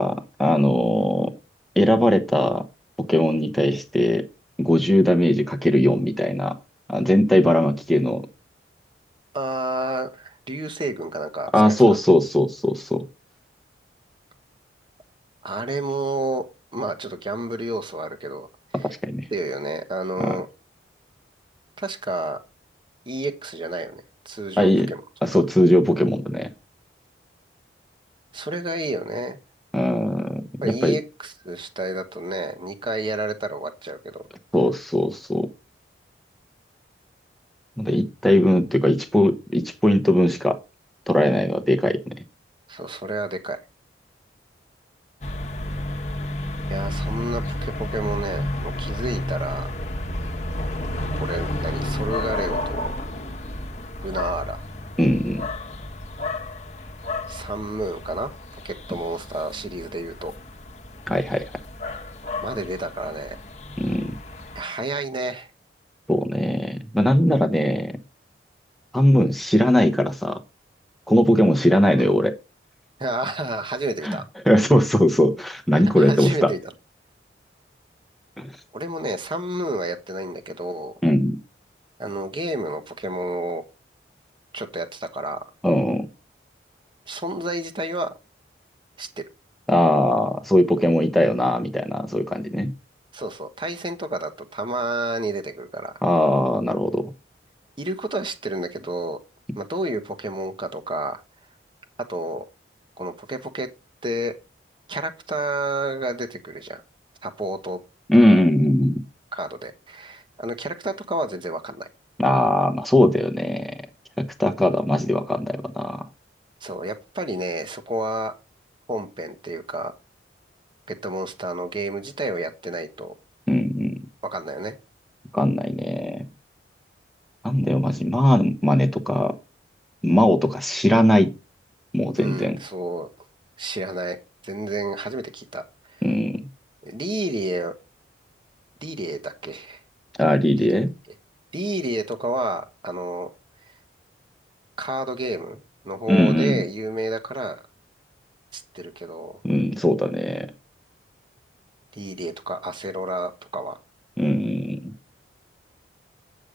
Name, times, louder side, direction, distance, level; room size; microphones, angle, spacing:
voice 1, 0.0-1.3 1.8-2.6 3.0-4.2 4.6-6.6 6.9-8.3 11.5-13.0 19.0-19.3 20.2-20.4 24.6-24.9 25.2-26.5 29.7-31.0 34.5-35.5 37.8-40.6 41.1-42.0 55.0-55.4 61.1-61.5 63.8-64.1 66.1-68.0 68.9-70.4 71.1-72.3 74.0-74.2 74.4-76.5 78.4-78.5 81.0-81.4 85.6-86.1 89.7-92.7 96.0-97.1 108.1-109.0 112.2-113.7 114.2-116.0 123.5-124.0 125.3-126.3 127.4-129.3 130.0-131.3 131.9-132.6 136.0-136.4 140.2-140.9 146.1-146.6 149.4-150.5 154.2-154.9, left 1 dB, ahead, 1.0 m, -20 dB
voice 2, 9.3-11.7 15.4-16.5 16.7-18.5 18.7-18.9 19.3-20.5 21.8-22.4 23.1-25.0 25.3-25.4 28.3-29.4 30.6-34.2 42.7-43.6 46.7-49.7 51.1-52.9 54.0-54.6 57.3-58.3 58.6-60.3 62.4-63.4 64.5-65.5 71.9-72.1 73.0-74.3 75.7-76.6 78.7-80.9 82.0-83.6 84.5-85.4 87.1-88.1 89.0-89.2 93.1-96.0 97.8-99.2 99.6-101.2 102.1-102.4 103.0-103.7 104.0-104.3 104.9-106.8 107.2-107.8 109.3-111.9 116.6-118.3 118.9-119.9 120.9-123.1 124.3-124.7 132.2-133.1 133.6-134.2 134.4-135.6 135.9-136.0 136.8-137.7 138.8-139.8 140.6-140.7 141.5-143.3 144.8-145.6 145.8-147.6 148.5-149.3 151.9-153.8, right 1 dB, 25° right, 1.1 m, -30 dB
sound 1, 45.2-64.6, left 1 dB, 40° left, 1.2 m, -31 dB
9.1 x 6.6 x 5.1 m
head